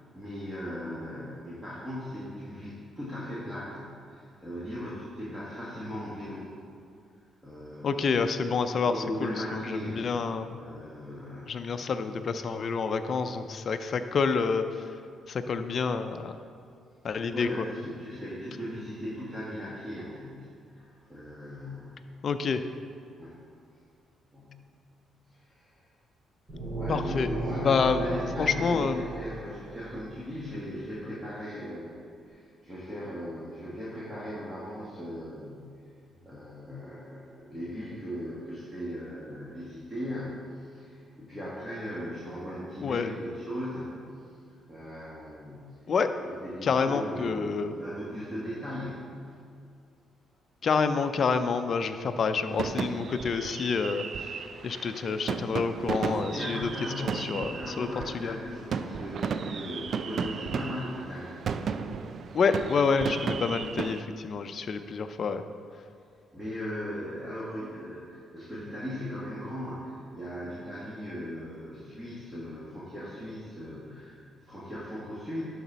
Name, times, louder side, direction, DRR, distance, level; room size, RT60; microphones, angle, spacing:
voice 1, 0.1-6.5 7.4-8.1 8.8-10.2 10.6-11.7 17.3-22.0 23.2-23.3 24.3-24.6 25.3-25.7 26.8-35.8 36.2-40.3 40.7-44.1 44.7-45.9 46.2-49.1 56.1-61.4 66.3-75.4, equal, 15° right, -9 dB, 1.7 m, -38 dB
voice 2, 7.8-8.9 9.2-10.6 11.4-14.6 15.3-16.4 17.0-17.6 22.2-22.6 26.9-27.3 27.6-28.0 28.4-29.0 42.8-43.1 45.9-46.1 46.6-47.7 50.6-54.3 54.6-56.7 57.0-57.9 58.1-58.3 62.3-65.4, left 5 dB, 50° left, 8 dB, 0.4 m, -28 dB
sound 1, 26.5-30.2, right 1 dB, 35° right, 2.0 m, -35 dB
sound 2, 52.5-64.0, right 5 dB, 55° right, 0.3 m, -34 dB
11.5 x 4.1 x 4.1 m, 2.3 s
cardioid pair, 90°, 0 cm